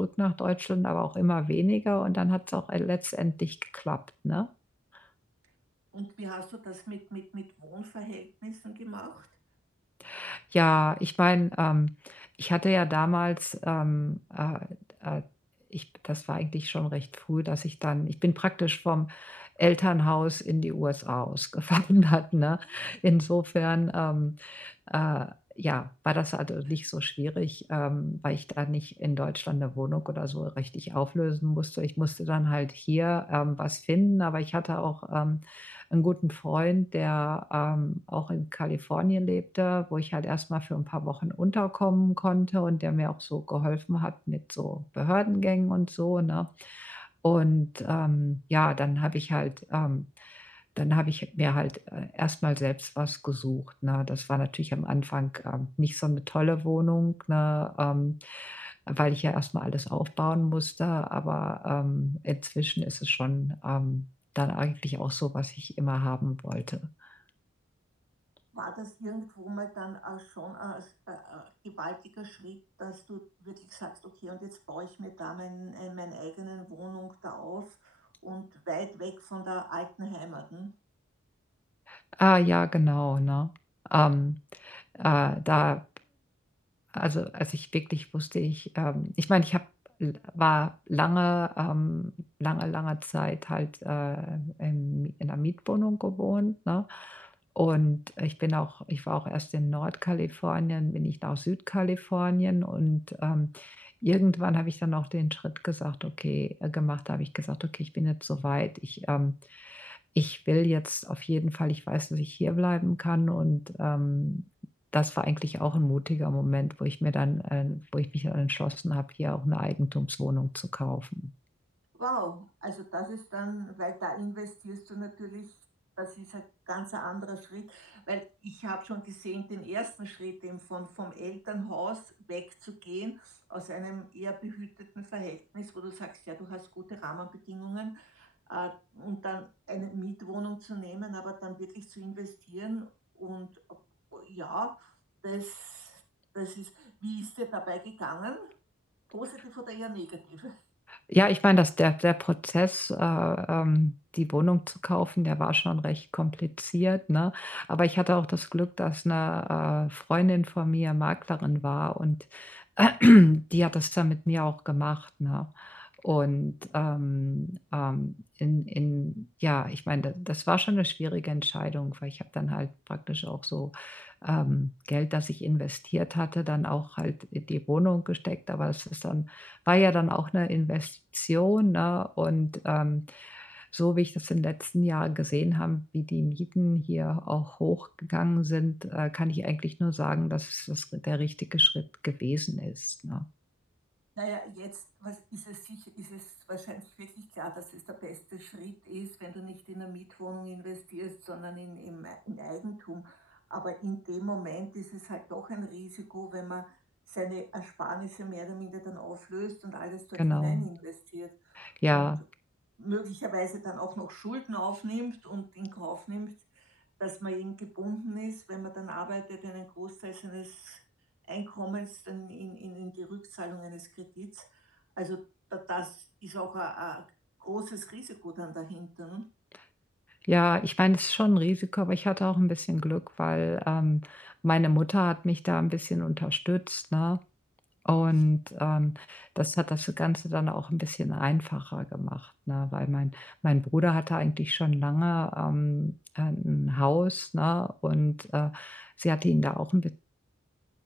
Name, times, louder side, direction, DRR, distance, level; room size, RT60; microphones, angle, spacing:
voice 1, 0.0-4.0 4.2-4.5 10.0-14.7 15.0-15.2 15.7-25.3 25.6-64.0 64.4-66.8 81.9-83.5 83.9-85.8 86.9-89.6 90.0-92.1 92.4-97.3 97.6-114.4 114.9-121.3 151.1-168.1 168.4-193.2 210.2-210.7 211.6-212.2 230.3-237.2 237.8-249.9, left 1 dB, 10° left, 11 dB, 0.4 m, -27 dB
voice 2, 5.9-9.3 68.5-73.9 74.2-78.0 78.2-80.7 122.0-125.4 126.0-132.0 132.3-134.7 135.0-142.9 143.2-143.5 144.1-144.9 145.2-146.0 146.3-148.5 149.1-150.6 194.2-194.7 195.0-197.1 197.4-206.8 207.1-211.3 211.6-212.1 212.8-216.7 217.0-220.8 221.3-224.4 225.0-225.2 225.5-227.0 227.4-229.2, right 2 dB, 85° right, 2 dB, 1.9 m, -38 dB
11.5 x 8.8 x 2.2 m, 0.31 s
head